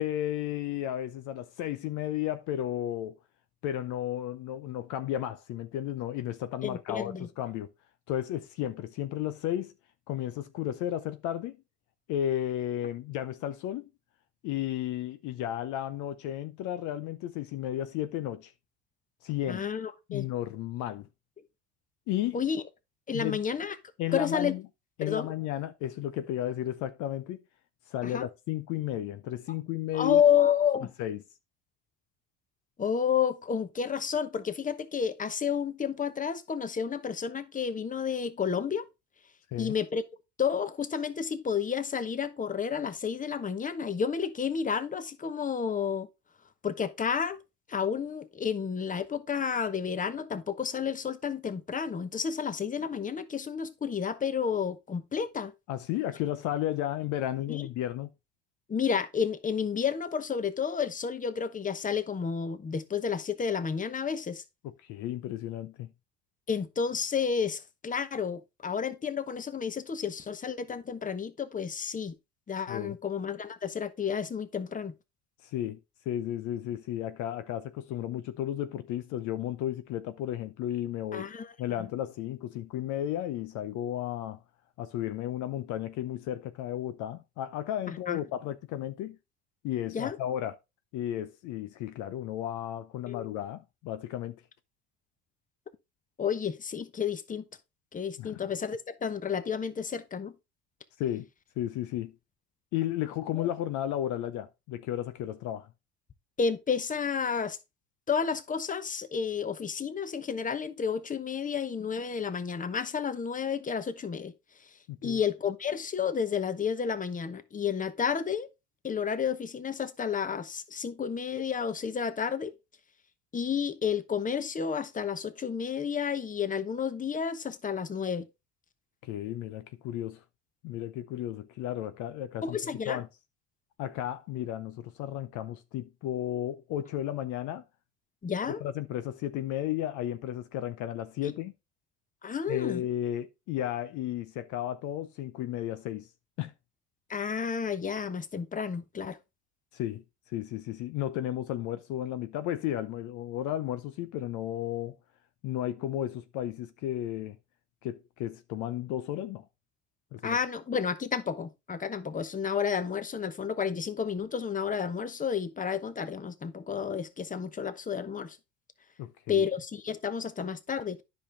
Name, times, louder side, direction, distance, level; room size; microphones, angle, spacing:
voice 1, 0.0-3.2 3.6-7.7 8.1-9.7 10.1-11.6 12.1-13.9 14.4-18.5 19.2-19.6 20.1-21.1 22.1-22.4 23.1-23.4 24.0-24.6 25.0-27.4 27.9-30.2 31.0-31.2 39.5-39.7 55.7-58.1 64.6-65.9 72.7-73.0 75.4-75.8 76.1-81.3 81.6-84.4 84.8-89.2 89.6-90.5 90.9-94.4 98.2-98.4 101.0-101.3 101.6-102.1 102.7-105.7 114.9-115.2 129.0-130.2 130.6-132.6 132.9-133.1 133.8-137.6 138.6-141.5 142.5-146.1 146.4-146.5 149.7-150.0 150.3-155.0 155.4-157.4 157.8-159.4 160.1-160.4 169.0-169.4, left 12 dB, 65° left, 0.7 m, -33 dB
voice 2, 6.6-7.3 19.5-20.3 22.3-22.6 23.1-23.8 24.1-24.5 25.0-25.3 28.0-28.3 29.9-30.9 32.8-38.9 39.6-40.0 40.4-46.1 46.6-47.4 47.7-55.5 57.5-57.6 58.7-64.4 66.5-72.2 72.5-74.9 81.1-81.5 87.9-88.2 89.9-90.2 93.1-93.3 96.2-97.4 97.9-100.3 103.3-103.5 106.4-107.6 108.1-114.3 115.0-118.5 118.8-122.5 123.3-128.3 132.4-133.0 138.2-138.6 141.2-141.3 142.2-142.8 147.1-149.2 160.2-168.4 169.3-171.0, left 7 dB, 25° left, 1.0 m, -31 dB
10.0 x 5.3 x 3.4 m
supercardioid pair, 85°, 32 cm